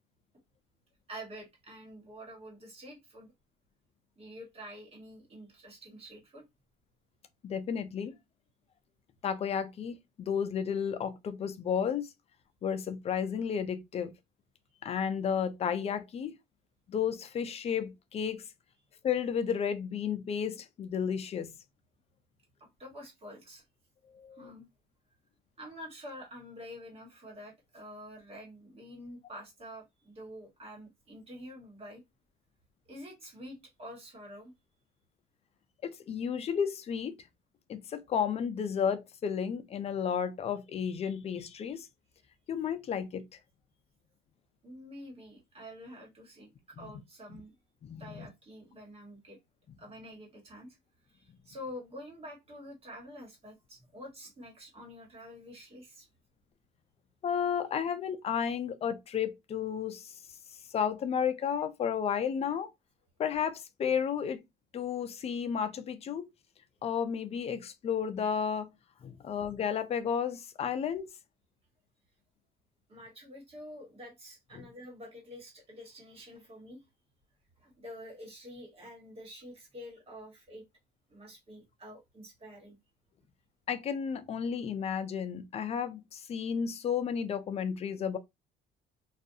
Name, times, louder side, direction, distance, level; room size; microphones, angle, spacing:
voice 1, 1.1-3.3 4.2-6.4 22.6-23.6 24.3-24.7 25.6-32.0 32.9-34.5 44.6-46.5 46.8-47.5 48.0-49.4 49.8-50.8 51.1-56.1 72.9-76.8 77.6-80.6 81.1-82.7, equal, 35° right, 1.5 m, -47 dB
voice 2, 7.4-8.2 9.2-12.1 12.6-14.1 14.8-16.3 16.9-18.4 19.0-21.5 24.1-24.5 35.8-37.1 37.7-41.9 42.5-43.2 46.8-46.9 47.3-47.4 47.8-48.3 57.2-60.2 60.7-62.7 63.2-64.4 64.7-66.3 66.8-68.7 69.0-71.1 74.5-74.7 83.7-88.2, left 7 dB, 35° left, 0.4 m, -32 dB
2.4 x 2.4 x 2.7 m
cardioid pair, 110°, 17 cm